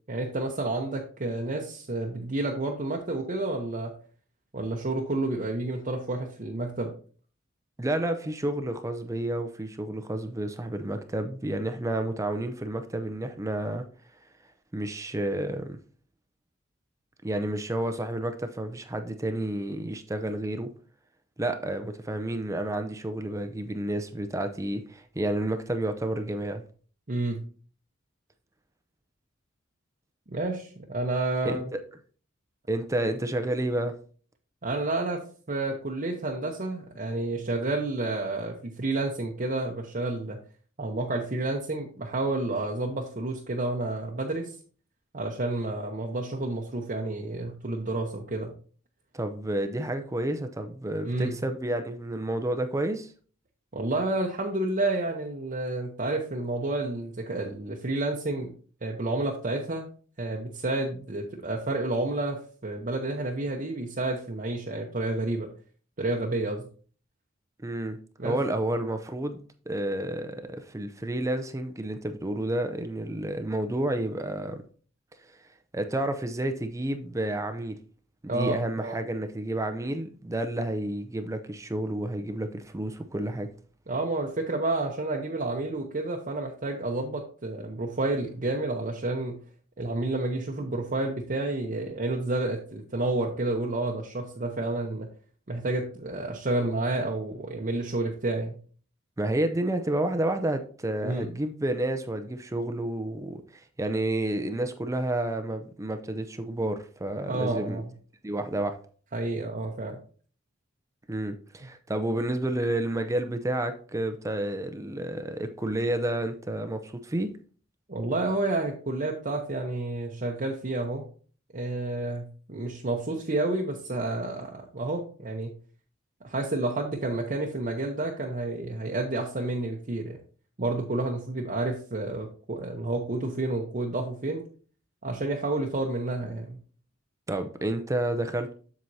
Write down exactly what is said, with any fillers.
يعني انت مثلا عندك ناس بتجيلك برضه المكتب وكده، ولا ولا شغله كله بيبقى بيجي من طرف واحد في المكتب؟ لا لا، في شغل خاص بيا وفي شغل خاص بصاحب المكتب. يعني احنا متعاونين في المكتب ان احنا مش يعني مش هو صاحب المكتب فمفيش حد تاني يشتغل غيره. لا، متفاهمين. انا عندي شغل بجيب الناس بتاعتي، يعني المكتب يعتبر جماعي. امم ماشي. انا انت انت انت شغال ايه بقى؟ انا انا في كلية هندسة، يعني شغال آه، في الفريلانسنج كده، بشتغل على موقع الفريلانسنج، بحاول اظبط فلوس كده وانا بدرس، علشان ما ما افضلش اخد مصروف يعني طول الدراسة وكده. طب دي حاجة كويسة. طب امم بتكسب يعني من الموضوع ده كويس؟ والله الحمد لله. يعني ال- انت عارف الموضوع الذكاء الفريلانسنج آه، بالعملة بتاعتها آه، بتساعد، بتبقى فرق العملة في البلد اللي احنا فيها دي بيساعد في المعيشة يعني بطريقة غريبة، بطريقة غبية قصدي. امم هو بس هو المفروض آه، في الفريلانسنج اللي انت بتقوله ده ان ال- الموضوع يبقى تعرف ازاي تجيب عميل. دي اه اهم حاجة، انك تجيب عميل. ده اللي هيجيب لك الشغل وهيجيب لك الفلوس وكل حاجة. اه ما هو الفكرة بقى عشان اجيب العميل وكده، فانا محتاج اظبط آه، بروفايل جامد، علشان العميل لما يجي يشوف البروفايل بتاعي آه، عينه تزرق تنور كده، يقول اه ده الشخص ده فعلا محتاج اشتغل معاه او يعمل لي الشغل بتاعي. ما هي الدنيا هتبقى واحدة واحدة. هت... امم هتجيب ناس وهتجيب شغل و... يعني الناس كلها ما, ما ابتدتش كبار، اه فلازم اه تبتدي واحدة واحدة. حقيقة اه فعلا. مم. طب وبالنسبة للمجال بتاعك بتاع ال... الكلية ده، انت مبسوط فيه؟ والله هو يعني الكلية بتاعتي يعني شغال فيها اهو، آه، مش مبسوط فيه قوي، بس آه، اهو يعني حاسس إن لو حد كان مكاني في المجال ده كان هي... هيأدي أحسن مني بكتير يعني. برضه كل واحد المفروض يبقى عارف آه، كو- إن هو قوته فين وقوة ضعفه فين، عشان يحاول يطور منها يعني. طب انت دخلت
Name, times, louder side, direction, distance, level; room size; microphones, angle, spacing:
voice 1, 0.1-3.9 4.5-6.9 27.1-27.4 30.3-31.6 34.6-35.2 35.5-40.4 40.8-44.6 45.1-48.5 51.0-51.4 53.7-58.5 58.8-59.9 60.2-65.5 66.0-66.7 68.2-68.4 78.3-79.0 83.9-89.4 89.8-95.1 95.5-98.6 101.0-101.3 107.3-107.9 109.1-110.0 117.9-121.1 121.5-125.5 126.2-130.2 130.6-134.4 135.0-136.6, right 2 dB, 40° right, 0.8 m, -30 dB
voice 2, 7.8-13.8 14.7-15.8 17.2-20.7 21.4-26.6 31.4-31.8 32.7-34.0 49.1-53.1 67.6-68.0 68.2-74.6 75.7-77.8 78.2-83.5 99.2-107.8 108.2-108.8 111.1-117.3 137.3-138.5, right 1 dB, 15° right, 0.5 m, -30 dB
7.7 x 7.2 x 2.7 m
head